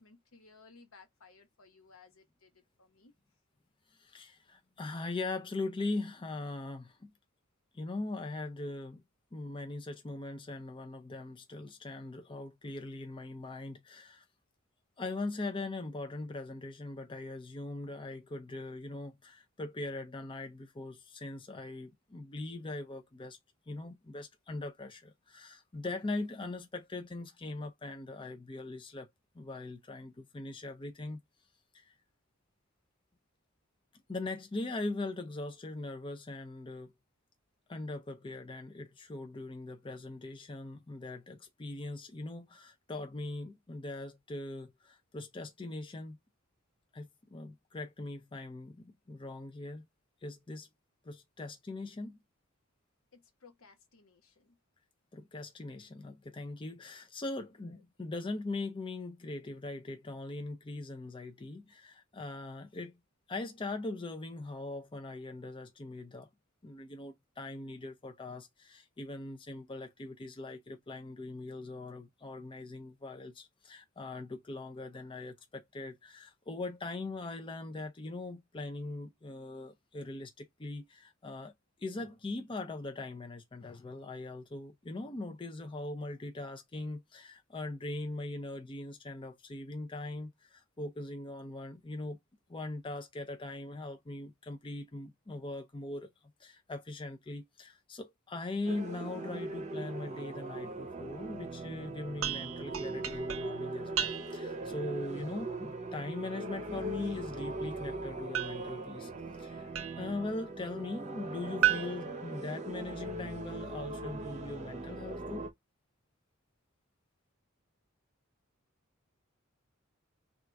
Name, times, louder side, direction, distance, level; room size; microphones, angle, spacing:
voice 1, 0.0-3.1 53.1-54.6 57.7-57.8, left 4 dB, 80° left, 1.1 m, -59 dB
voice 2, 4.0-7.1 7.7-9.0 9.3-14.2 15.0-23.4 23.7-29.1 29.3-31.2 31.7-31.9 34.1-36.9 37.7-46.2 46.9-49.9 50.2-50.7 51.0-52.2 55.1-63.0 63.3-66.3 66.6-81.5 81.8-92.2 92.5-96.1 96.4-109.1 109.4-109.7 110.0-115.4, left 2 dB, 25° left, 0.5 m, -41 dB
sound 1, 98.6-115.5, right 2 dB, 35° right, 0.8 m, -40 dB
sound 2, 102.2-104.6 108.3-110.2 111.6-113.1, right 10 dB, 70° right, 0.7 m, -35 dB
3.6 x 2.4 x 4.4 m
head